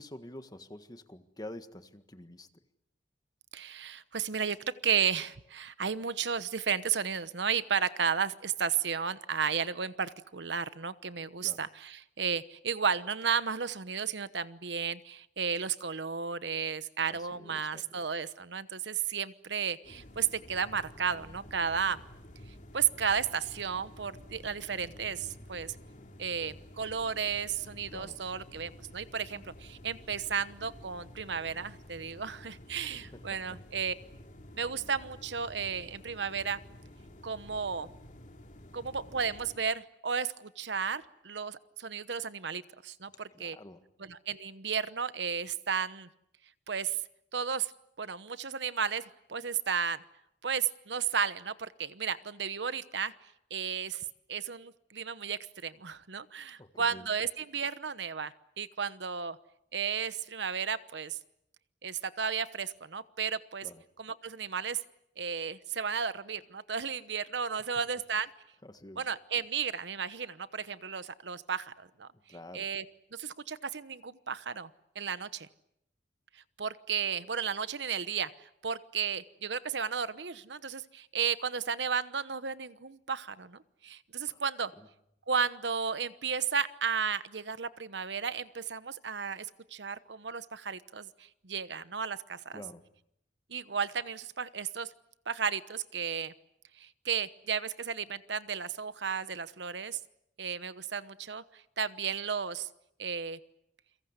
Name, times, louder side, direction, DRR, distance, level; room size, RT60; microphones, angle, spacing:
voice 1, 0.0-2.5 11.4-11.7 17.1-18.1 27.9-28.2 33.1-33.6 43.3-43.9 56.6-57.1 63.6-63.8 68.6-69.1 72.3-72.7 84.3-84.4 84.8-84.9 92.5-92.8, left 1 dB, 25° left, 9 dB, 1.7 m, -48 dB
voice 2, 3.5-22.0 22.7-25.8 26.2-33.9 34.6-36.6 37.2-37.9 38.7-43.6 44.0-46.1 46.7-47.0 47.3-47.7 48.0-50.0 50.4-53.1 53.5-54.0 54.3-59.4 59.7-61.2 61.8-63.7 64.0-64.8 65.2-68.3 69.0-72.1 72.5-72.9 73.1-74.7 74.9-75.5 76.3-84.7 85.3-89.5 89.7-92.7 93.5-94.9 95.3-96.3 96.8-100.0 100.4-102.7 103.0-103.4, right 6 dB, 80° right, 15 dB, 1.0 m, -33 dB
sound 1, 19.8-39.6, left 1 dB, 50° left, 2.9 m, -51 dB
29.5 x 23.0 x 8.2 m, 0.79 s
head